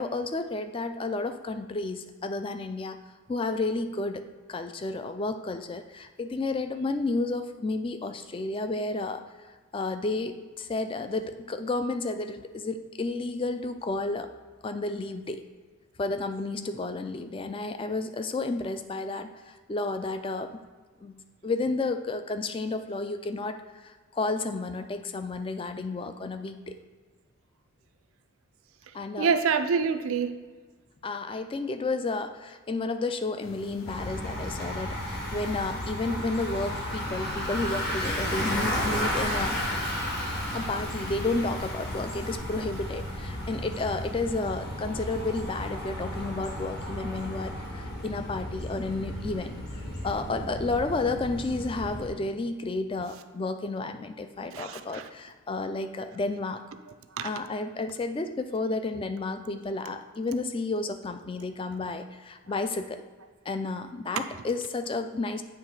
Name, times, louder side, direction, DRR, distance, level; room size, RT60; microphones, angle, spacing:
voice 1, 0.0-3.0 3.3-4.2 4.5-14.3 14.6-15.4 16.0-20.6 21.0-21.1 21.4-26.8 28.9-29.3 31.0-39.6 40.5-49.6 50.0-56.6 57.2-63.0 63.5-65.4, left 3 dB, 25° left, 8 dB, 0.3 m, -31 dB
voice 2, 29.2-30.4 54.5-55.1 57.2-57.3 64.2-64.3, right 6 dB, 75° right, 9 dB, 0.5 m, -26 dB
sound 1, 33.4-42.1, left 2 dB, 65° left, 0.6 m, -49 dB
Bicycle, 33.9-52.1, equal, 50° left, 1.4 m, -33 dB
8.6 x 3.1 x 4.8 m, 1.4 s
head